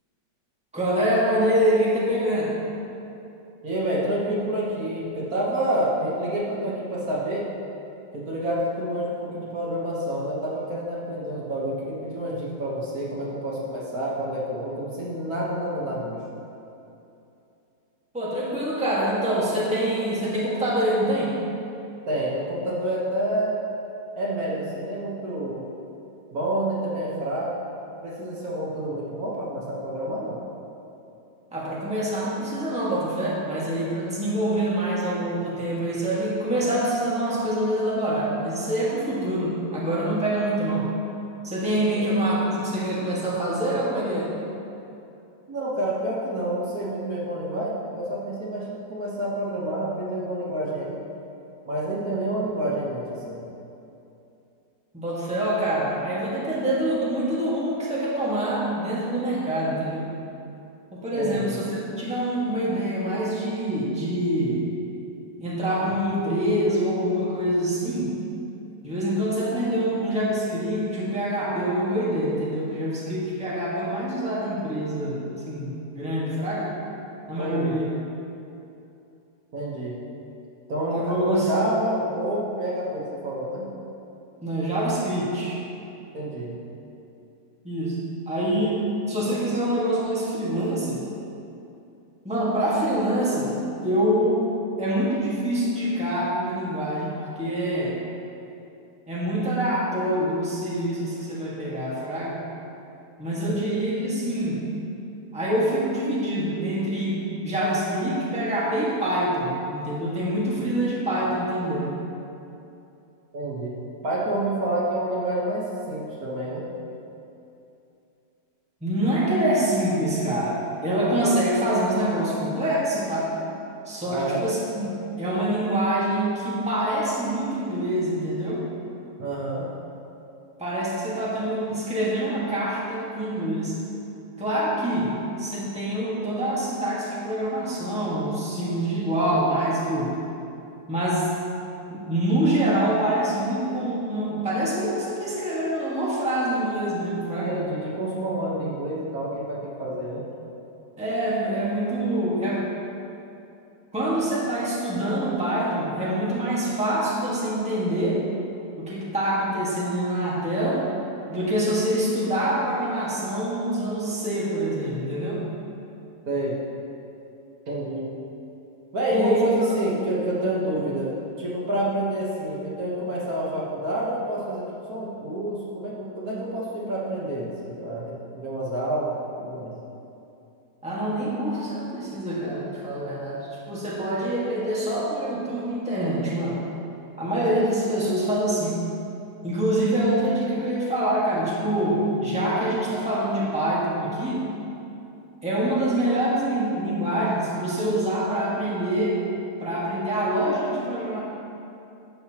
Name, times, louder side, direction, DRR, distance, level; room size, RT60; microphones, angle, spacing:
voice 1, 0.7-2.5 18.1-21.3 31.5-40.9 41.4-44.3 54.9-60.1 60.9-64.6 65.4-68.1 68.8-76.7 77.3-77.9 80.9-81.5 84.4-85.6 87.6-88.0 88.3-88.8 89.1-91.0 92.2-94.4 94.8-98.0 99.1-102.4 103.2-104.6 105.3-111.9 118.8-123.3 123.8-124.9 125.2-128.6 130.6-133.8 134.4-140.1 140.9-141.3 141.9-147.6 151.0-152.6 153.9-158.2 158.8-160.8 161.3-165.4 169.1-169.4 169.7-169.8 180.8-186.6 187.2-188.8 189.4-194.4 195.4-199.2 199.6-201.2, right 1 dB, 5° right, -7 dB, 1.5 m, -25 dB
voice 2, 3.6-7.5 8.1-16.2 22.1-23.6 24.2-25.6 26.3-27.5 28.0-30.4 42.0-42.1 45.5-51.0 51.7-53.4 61.1-61.5 77.4-77.8 79.5-80.0 80.7-83.7 86.1-86.5 113.3-116.7 124.1-124.4 129.2-129.7 147.4-150.3 166.3-166.6 167.7-168.1 168.9-179.8, right 1 dB, 60° right, -5 dB, 1.7 m, -28 dB
11.5 x 7.8 x 2.9 m, 2.7 s
omnidirectional pair, 1.9 m